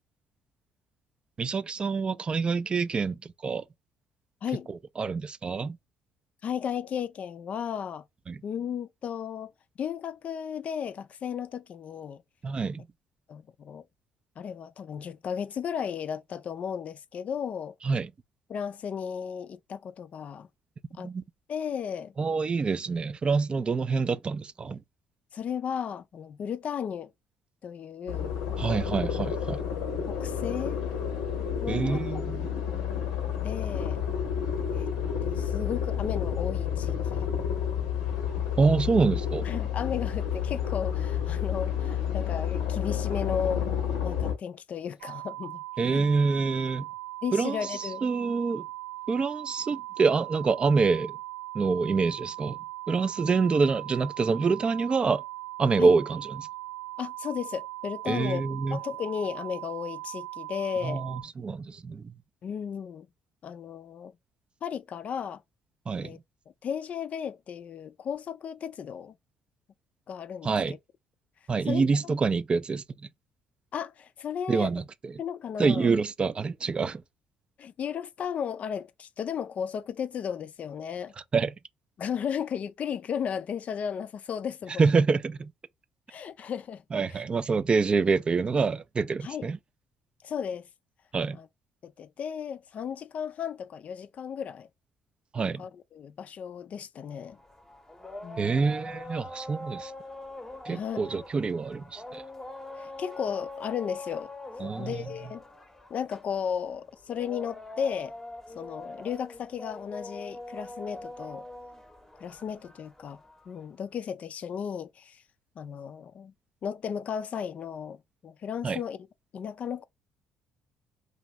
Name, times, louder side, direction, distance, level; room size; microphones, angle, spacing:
voice 1, 1.4-3.6 5.0-5.8 8.3-8.4 12.4-12.8 17.8-18.1 21.0-21.2 22.2-24.8 28.6-29.6 31.7-32.4 38.6-39.5 45.8-46.9 47.3-48.6 49.1-51.1 51.5-52.6 52.9-55.2 55.6-56.5 58.1-58.8 60.8-62.1 65.9-66.2 70.4-70.8 71.5-72.8 74.5-75.1 75.6-77.0 81.3-81.5 84.8-85.5 86.9-89.6 91.1-91.4 95.3-95.6 98.4-99.9 100.7-102.2 104.6-104.9 118.6-118.8, right 4 dB, 35° right, 0.3 m, -26 dB
voice 2, 6.4-8.0 8.4-9.5 9.8-12.2 13.3-13.9 14.4-17.7 18.5-20.5 21.0-21.1 21.5-22.1 25.3-27.1 27.6-28.4 30.1-30.8 31.6-32.6 33.4-34.0 34.7-34.9 35.2-37.3 39.4-43.6 44.0-46.1 47.2-48.0 55.8-56.0 57.0-58.4 58.7-61.0 62.4-63.1 63.4-64.1 64.6-65.4 66.0-66.2 66.6-69.1 70.1-70.8 71.6-71.9 73.7-74.7 75.2-75.9 77.6-81.1 82.0-84.8 86.1-86.8 87.1-87.2 89.2-89.5 90.2-90.7 91.3-91.5 91.8-94.7 95.6-97.4 98.2-98.7 100.7-101.0 102.7-104.3 104.8-105.4 105.9-108.1 108.6-111.4 112.2-113.2 113.5-115.2 115.6-116.3 116.6-119.0 119.3-119.9, left 7 dB, 50° left, 0.3 m, -35 dB
sound 1, 28.1-44.4, left 8 dB, 85° left, 0.7 m, -30 dB
sound 2, 45.0-61.2, right 17 dB, 90° right, 0.7 m, -40 dB
sound 3, 97.3-113.6, left 1 dB, 15° left, 0.7 m, -43 dB
2.6 x 2.4 x 2.9 m
hypercardioid pair, 55°, 3 cm